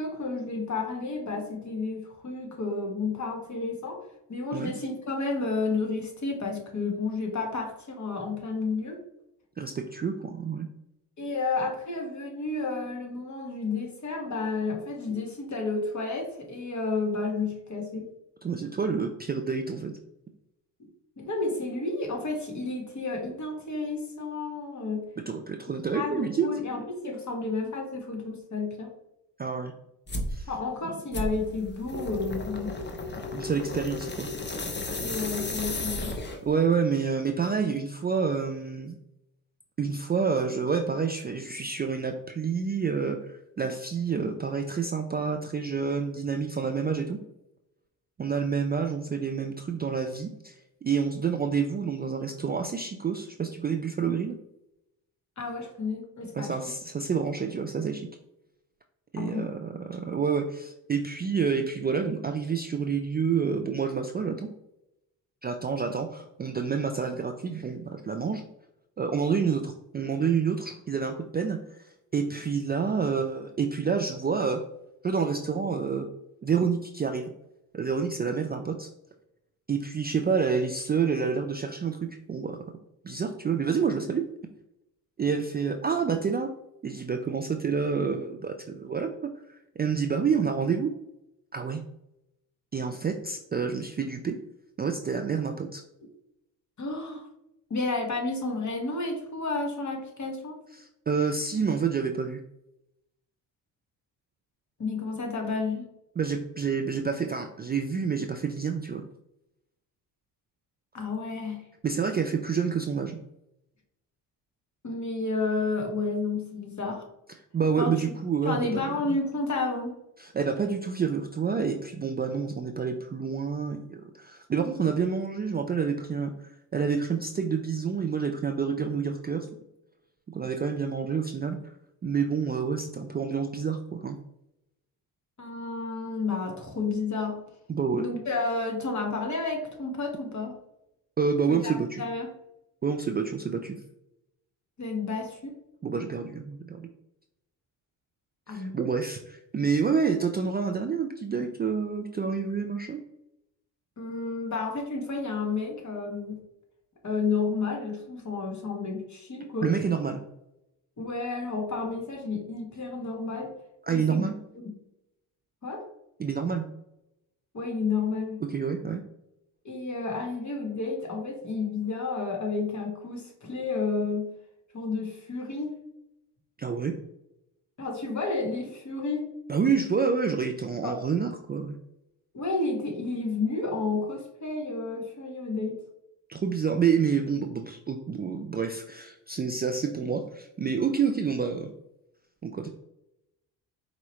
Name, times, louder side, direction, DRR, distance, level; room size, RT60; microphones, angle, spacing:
voice 1, 0.0-4.0 4.3-9.0 11.2-18.0 21.2-25.1 25.9-28.9 30.5-32.8 35.0-36.2 55.4-56.5 59.2-59.5 96.8-97.3 97.7-100.6 104.8-105.8 110.9-111.6 114.8-117.0 117.8-117.9 118.4-119.9 135.4-137.4 138.0-140.6 141.5-142.3 144.8-145.5 148.5-148.8 154.0-156.4 157.0-159.7 161.0-163.5 163.9-164.3 165.6-165.8 167.5-168.4 169.6-174.3 174.7-175.7 177.8-179.2 180.8-181.0 182.3-185.8, left 3 dB, 40° left, 1 dB, 1.4 m, -31 dB
voice 2, 9.6-10.7 18.4-19.9 25.3-26.5 29.4-29.7 30.3-30.5 30.8-30.9 33.3-34.3 36.4-39.0 39.8-47.2 48.2-50.6 50.8-54.4 56.3-58.1 59.1-64.5 65.4-68.4 69.0-74.6 75.0-76.1 76.4-77.3 77.7-78.9 79.7-82.6 83.0-84.2 85.2-86.5 86.8-89.1 89.5-90.9 91.5-91.8 92.7-94.4 94.8-95.8 100.7-102.4 106.2-109.0 111.8-113.2 117.5-118.8 120.2-129.5 130.3-131.7 132.0-134.2 137.7-138.0 141.2-142.0 142.8-143.8 145.8-146.9 148.5-153.0 159.6-160.2 163.8-164.4 166.2-166.6 168.5-169.0 176.6-176.9 179.5-181.8 186.3-191.7 192.4-192.7, right 6 dB, 25° right, 5 dB, 0.3 m, -28 dB
sound 1, 30.1-30.4 31.1-36.5, left 2 dB, 25° left, 0.8 m, -33 dB
4.5 x 3.1 x 3.0 m, 0.84 s
cardioid pair, 70°, 44 cm